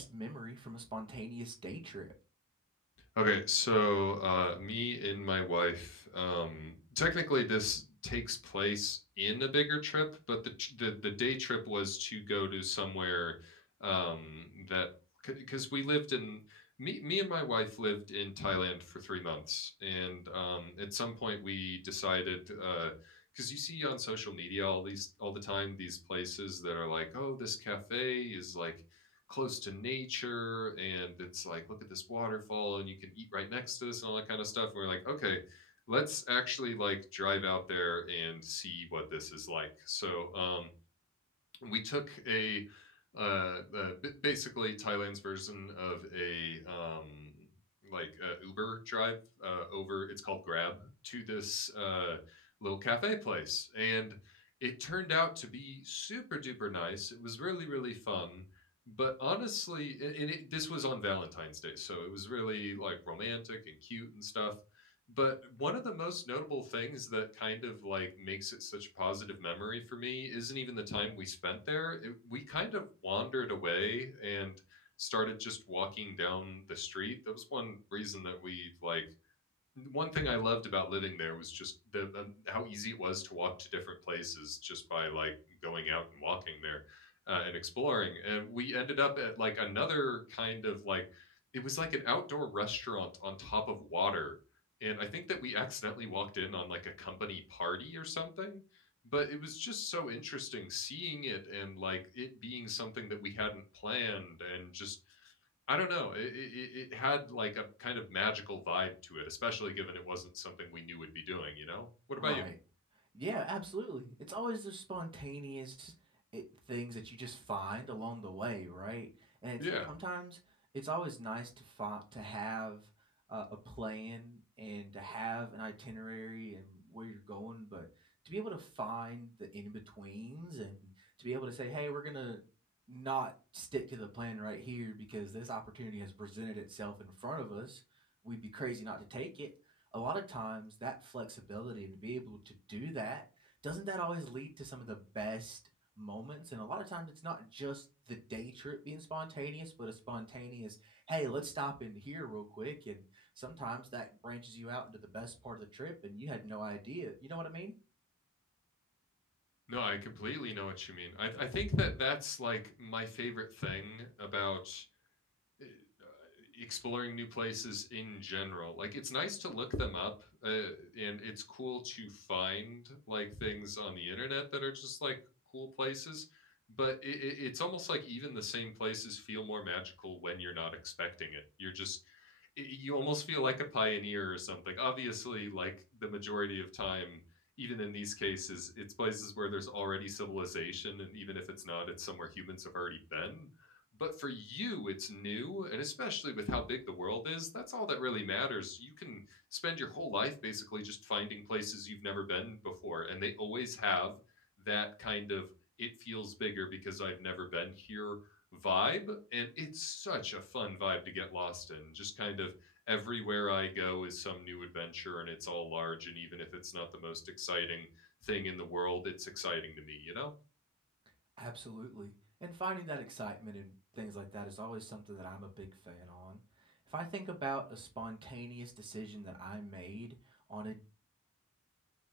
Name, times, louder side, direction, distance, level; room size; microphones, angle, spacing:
voice 1, 0.0-2.1 112.1-112.5 113.1-115.9 116.3-120.4 120.7-122.9 123.3-127.9 128.2-132.4 132.9-137.8 138.2-139.5 139.9-145.6 146.0-157.7 221.4-222.1 222.4-230.8, right 2 dB, 25° right, 0.7 m, -42 dB
voice 2, 3.2-14.9 15.2-28.7 29.3-31.6 31.9-40.7 41.6-47.5 47.8-50.8 51.0-54.2 54.6-58.4 58.9-64.5 65.2-79.0 79.8-85.3 85.6-91.3 91.5-94.4 94.8-98.6 99.1-105.0 105.2-105.3 105.7-112.4 119.6-119.9 159.7-164.8 165.6-170.1 170.4-175.1 175.5-176.2 176.8-185.7 186.0-187.2 187.6-193.5 194.0-199.2 199.5-204.1 204.7-205.5 205.8-208.2 208.6-212.5 212.9-217.9 218.2-220.3, left 3 dB, 65° left, 0.7 m, -37 dB
3.6 x 2.8 x 3.3 m
head